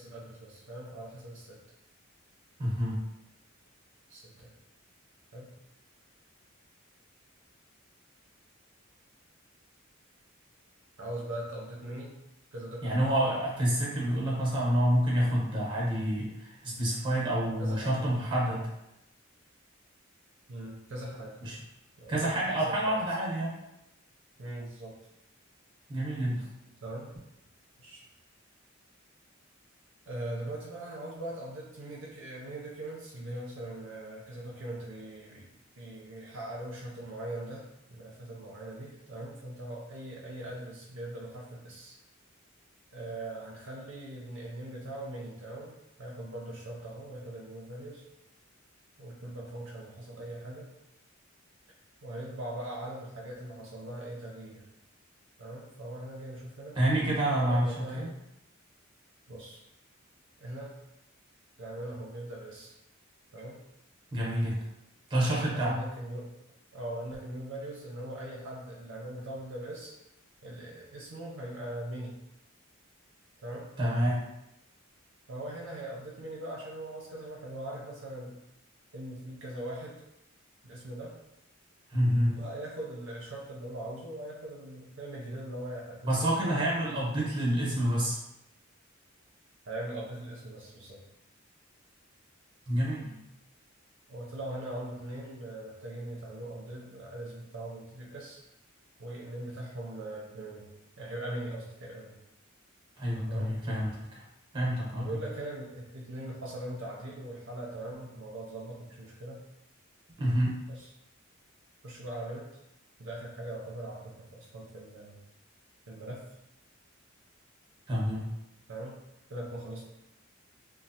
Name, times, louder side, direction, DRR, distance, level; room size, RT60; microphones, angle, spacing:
voice 1, 0.0-1.6 4.1-4.5 5.3-5.5 11.0-12.2 12.5-13.4 17.6-18.1 20.5-21.4 22.0-23.0 24.4-24.9 25.9-26.1 26.4-27.1 27.8-28.0 30.1-35.5 35.8-42.0 42.9-48.0 49.0-50.7 52.0-54.6 55.4-56.8 57.3-58.1 59.3-59.6 60.4-60.7 61.6-62.7 63.3-63.6 65.5-66.3 66.7-69.9 70.4-72.2 73.4-73.7 75.3-78.3 78.9-80.0 80.6-81.1 82.3-86.3 89.7-91.0 94.1-98.4 99.0-100.7 101.0-102.1 103.3-103.5 105.0-109.4 110.7-110.9 111.8-112.5 113.0-115.1 115.9-116.2 118.7-119.0 119.3-119.8, right 1 dB, 65° right, -3 dB, 0.6 m, -41 dB
voice 2, 2.6-3.0 12.8-18.7 21.4-21.6 22.1-23.6 25.9-26.5 56.7-57.6 57.9-58.1 64.1-64.6 65.1-65.7 73.8-74.3 81.9-82.3 86.0-88.2 92.7-93.2 103.0-104.2 104.5-105.1 110.2-110.5 117.9-118.3, right 1 dB, 25° right, -4 dB, 0.9 m, -28 dB
3.1 x 2.0 x 2.8 m, 0.88 s
head